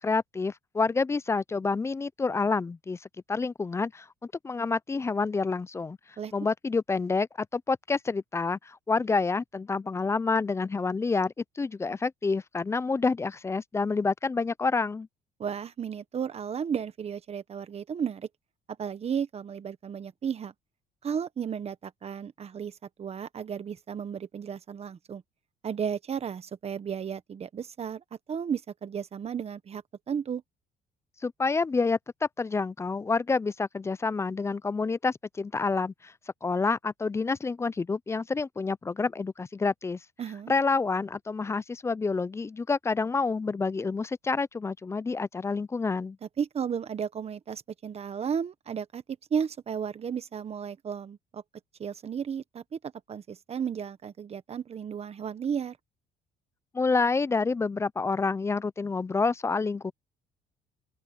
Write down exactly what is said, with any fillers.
kreatif, warga bisa coba mini tour alam di sekitar lingkungan untuk mengamati hewan liar langsung. Boleh tuh. Membuat video pendek atau podcast cerita warga ya tentang pengalaman dengan hewan liar itu juga efektif karena mudah diakses dan melibatkan banyak orang. Wah, miniatur alam dan video cerita warga itu menarik, apalagi kalau melibatkan banyak pihak. Kalau ingin mendatangkan ahli satwa agar bisa memberi penjelasan langsung, ada cara supaya biaya tidak besar atau bisa kerjasama dengan pihak tertentu. Supaya biaya tetap terjangkau, warga bisa kerjasama dengan komunitas pecinta alam, sekolah, atau dinas lingkungan hidup yang sering punya program edukasi gratis. Aha. Relawan atau mahasiswa biologi juga kadang mau berbagi ilmu secara cuma-cuma di acara lingkungan. Tapi kalau belum ada komunitas pecinta alam, adakah tipsnya supaya warga bisa mulai kelompok kecil sendiri tapi tetap konsisten menjalankan kegiatan perlindungan hewan liar? Mulai dari beberapa orang yang rutin ngobrol soal lingkungan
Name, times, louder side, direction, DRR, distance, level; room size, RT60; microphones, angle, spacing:
voice 1, 0.0-3.0 3.3-6.0 6.3-15.1 31.2-36.1 36.4-40.0 40.5-46.2 56.7-59.9, left 4 dB, 15° left, 0.3 m, -28 dB
voice 2, 15.4-18.3 18.8-20.5 21.0-25.2 25.6-30.4 40.2-40.5 46.2-49.0 49.3-51.4 51.8-55.8, right 7 dB, 40° right, 1.3 m, -34 dB
open air
cardioid pair, 110°, 17 cm